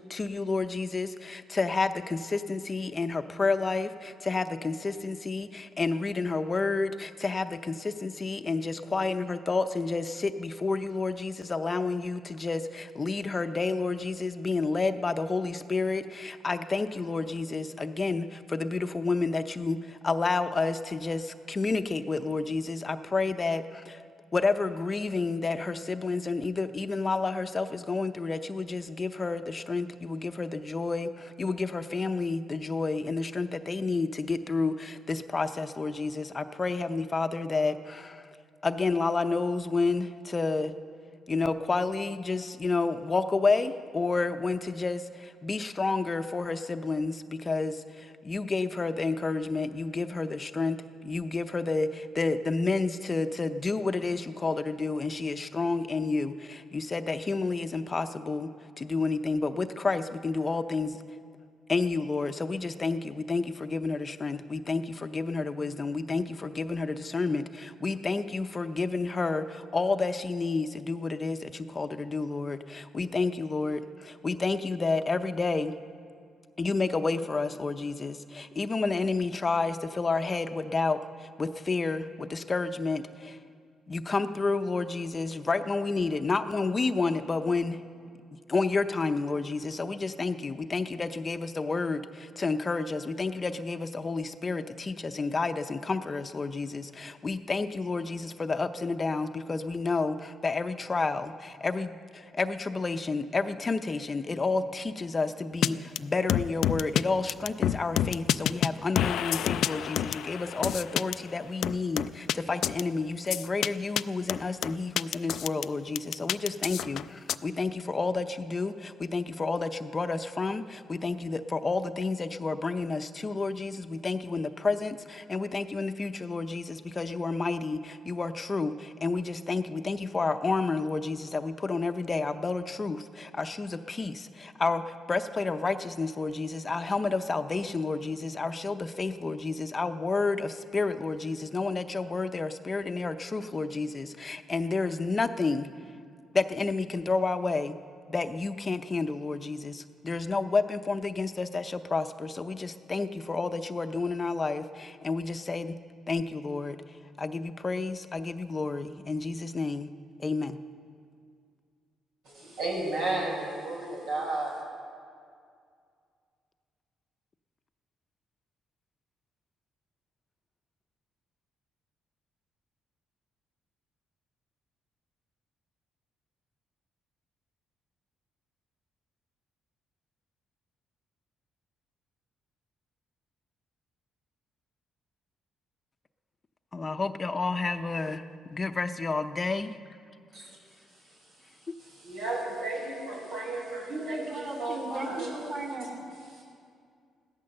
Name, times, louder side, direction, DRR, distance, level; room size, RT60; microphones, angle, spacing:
voice 1, 0.0-24.0 24.3-38.3 38.6-40.7 41.3-50.8 51.0-58.5 58.8-61.0 61.7-75.7 76.6-83.4 83.9-87.8 88.5-145.7 146.3-147.8 148.1-155.8 156.1-156.8 157.2-159.9 160.2-160.6 186.7-188.2 188.5-189.8, left 3 dB, 30° left, 9 dB, 0.6 m, -30 dB
sound 1, 105.6-105.7 106.0-106.1 106.3-107.0 107.3-108.7 109.0-111.1 111.6-112.3 112.6-112.8 113.3-113.7 114.0-114.1 114.3-115.6 116.0-117.3, left 11 dB, 75° left, 0.3 m, -28 dB
voice 2, 162.2-164.6 190.3-190.6 191.8-195.3 196.3-196.4, right 2 dB, 90° right, -2 dB, 5.2 m, -33 dB
voice 3, 193.9-195.9, right 2 dB, 35° right, 0 dB, 2.8 m, -36 dB
16.0 x 12.5 x 6.6 m, 2.2 s
cardioid pair, 90°, 0 cm